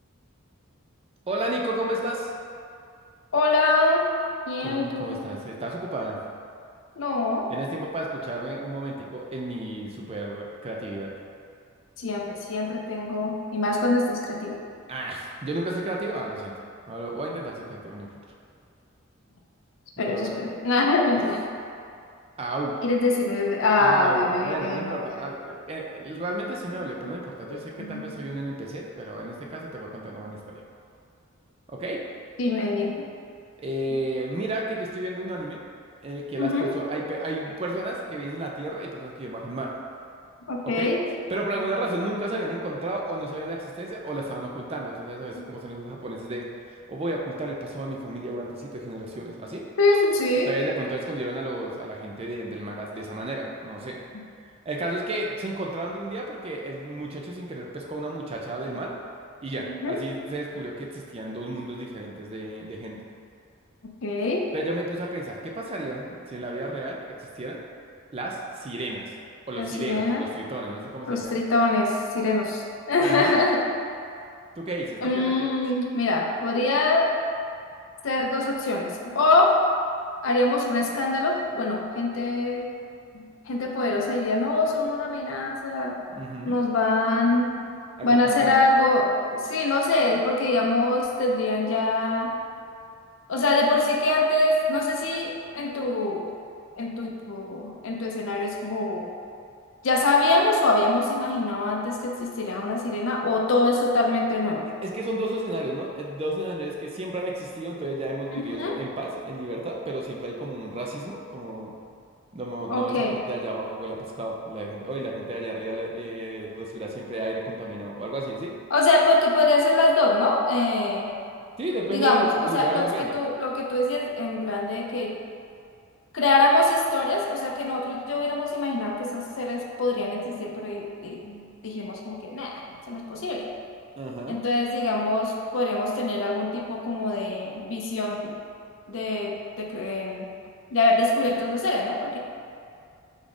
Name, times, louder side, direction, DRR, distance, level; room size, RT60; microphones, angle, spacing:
voice 1, 1.3-2.3 4.6-6.2 7.5-11.1 14.9-16.5 16.9-18.1 20.1-20.3 22.4-22.8 23.8-30.6 31.7-32.0 33.6-35.6 36.0-39.7 40.6-40.9 41.3-49.7 50.4-54.0 54.7-59.0 59.4-63.0 64.5-67.6 68.1-69.1 69.5-71.4 73.1-73.4 74.6-75.3 86.1-86.6 88.0-88.1 88.4-88.5 104.8-111.7 112.3-118.5 121.6-123.1 134.0-134.4, right 1 dB, 30° right, -1 dB, 0.4 m, -32 dB
voice 2, 3.3-4.0 4.5-5.2 7.0-7.5 12.0-14.6 20.0-21.4 22.8-25.0 27.0-27.2 27.5-28.1 32.4-33.1 36.4-36.7 40.5-41.0 45.4-45.5 49.8-50.5 59.7-60.0 64.0-64.4 69.6-70.2 71.1-73.7 75.0-77.1 78.0-79.6 80.2-82.7 83.1-86.0 86.4-87.5 88.0-92.3 93.3-96.3 96.7-99.1 99.8-104.7 108.3-108.8 112.7-113.2 118.7-121.1 121.9-125.1 126.1-133.5 134.3-138.3 138.9-140.3 140.7-142.2, left 2 dB, 65° left, 0 dB, 0.5 m, -24 dB
3.7 x 3.6 x 3.7 m, 2.4 s
head